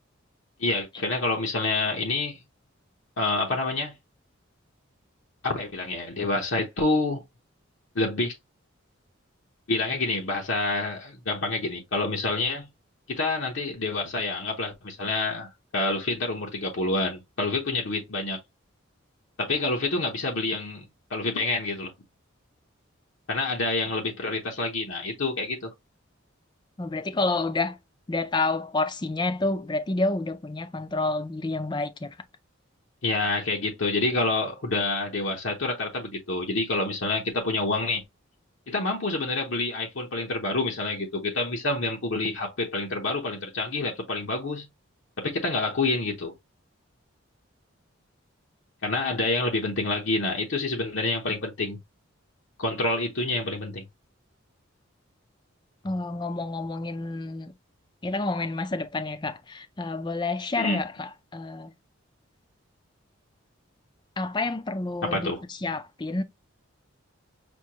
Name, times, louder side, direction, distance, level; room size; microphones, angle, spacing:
voice 1, 0.6-2.4 3.2-3.9 5.4-7.2 7.9-8.3 9.7-12.7 13.1-18.4 19.4-21.9 23.3-25.7 33.0-38.0 38.7-44.7 45.2-46.3 48.8-51.8 52.6-53.8 60.6-60.8 65.0-65.4, left 2 dB, 60° left, 0.8 m, -27 dB
voice 2, 26.8-27.8 28.1-32.1 55.8-57.5 58.0-61.7 64.2-65.3 65.6-66.2, left 2 dB, 20° left, 0.4 m, -29 dB
6.1 x 2.2 x 2.8 m
head